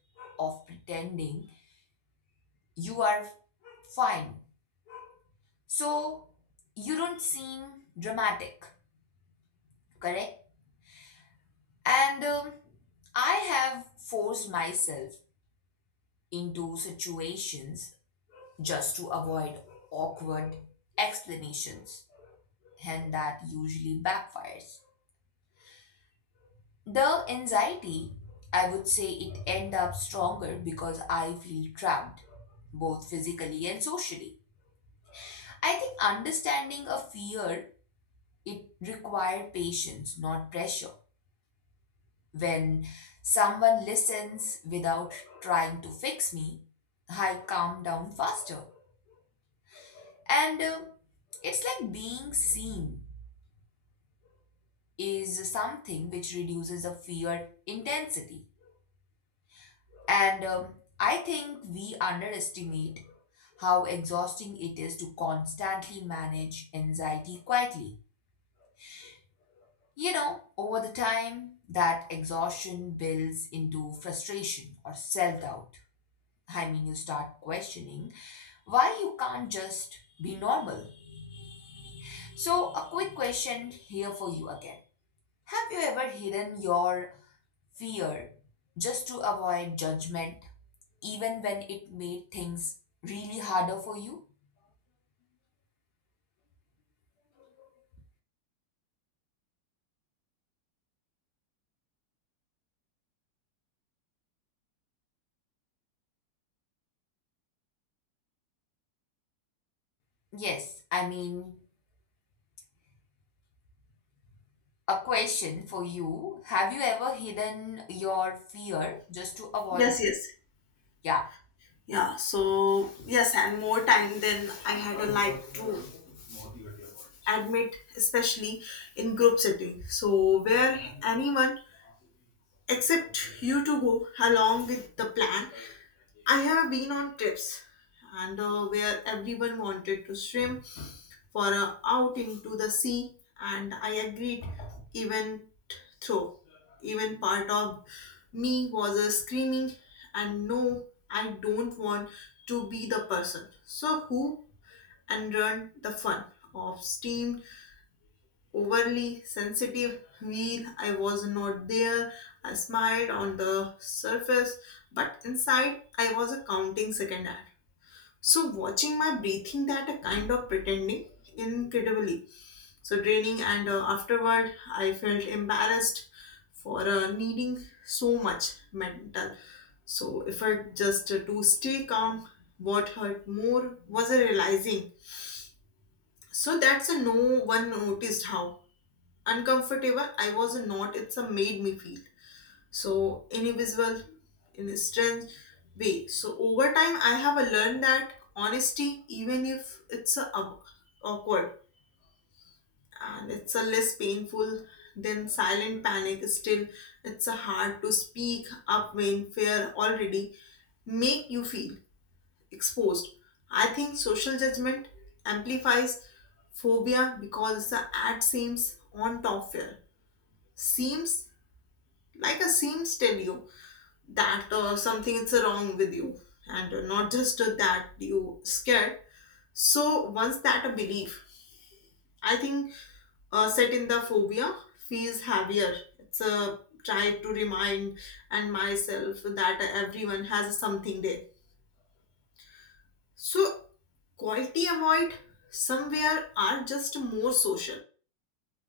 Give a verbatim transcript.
of pretending you are fine. So you don't seem dramatic, correct? And um, I have forced myself into situations just to avoid awkward explanations, and that usually backfires. The anxiety, I would say it end up stronger because I feel trapped, both physically and socially. I think understanding a fear, it required patience, not pressure. When someone listens without trying to fix me, I calm down faster. And uh, it's like being seen is something which reduces the fear intensity. And um, I think we underestimate how exhausting it is to constantly manage anxiety quietly. You know, over the time, that exhaustion builds into frustration or self doubt. I mean, you start questioning why you can't just be normal. So, a quick question here for you again. Have you ever hidden your fear just to avoid judgment, even when it made things really harder for you? Yes, I mean, a question for you. Have you ever hidden your fear just to avoid? Yes, yes. Yeah. Yeah, so yes, and more time than I had a like to admit, especially in group setting. So where anyone except you to go along with the plan. I have been on trips and uh, where everyone wanted to swim for a out into the sea, and I agreed even though even part of me was uh, screaming and no, I don't want to be the person. So who and run the fun of steam overly sensitive wheel. I was not there. I smiled on the surface, but inside I was a counting second hand. So watching my breathing that a kind of pretending incredibly. So draining and uh, afterward I felt embarrassed for uh, needing so much mental. So effort just uh, to stay calm. What hurt more was a realizing. So that's a no one noticed how uncomfortable I was not. It's a made me feel so invisible in a strange way. So over time, I have a learned that honesty, even if it's a aw- awkward and it's a less painful than silent panic, still it's a hard to speak up when fear already make you feel exposed. I think social judgment amplifies phobia because the ad seems on top fear seems like a seems tell you that uh, something is wrong with you and uh, not just uh, that you scared. So once that a belief, I think uh, set in the phobia feels heavier. It's a try to remind and myself that everyone has something there. So quality avoid somewhere are just more social.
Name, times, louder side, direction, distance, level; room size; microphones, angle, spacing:
voice 1, 0.2-1.5 2.8-3.3 3.6-4.4 4.9-5.1 5.7-6.2 6.8-8.7 10.0-10.4 10.9-11.2 11.8-12.6 13.1-15.2 16.3-17.9 18.3-20.7 21.0-22.3 22.8-24.8 25.6-25.8 26.9-28.3 28.5-32.4 32.7-34.3 35.1-37.7 38.5-41.0 42.3-46.6 47.1-48.8 49.7-50.9 51.3-53.0 55.0-58.4 59.5-67.9 68.8-69.2 70.0-75.6 76.5-84.8 85.5-87.2 87.8-88.3 88.8-90.4 91.0-92.7 93.0-94.2 110.3-111.6 114.9-119.9 121.0-121.4, left 5 dB, 75° left, 1.1 m, -32 dB
voice 2, 119.7-120.1 121.9-126.0 126.3-131.6 132.7-135.8 136.3-137.6 138.1-141.0 141.3-143.1 143.4-146.3 146.8-150.8 151.1-154.4 154.7-154.8 155.1-156.2 156.5-157.7 158.5-167.4 167.9-171.0 171.3-176.4 176.6-182.3 182.6-185.5 186.3-188.5 189.3-192.0 192.2-194.0 194.6-200.5 201.0-201.5 203.0-210.3 210.9-211.7 212.6-213.1 213.5-214.8 215.2-216.0 216.6-219.7 220.6-221.2 222.2-223.8 224.2-226.2 226.4-229.0 229.6-231.2 232.2-232.9 233.3-234.6 234.9-235.8 236.1-236.6 236.8-241.2 242.5-242.6 243.2-243.6 244.2-245.2 245.5-247.8, left 5 dB, 60° left, 0.8 m, -29 dB
3.4 x 2.2 x 2.3 m
omnidirectional pair, 2.1 m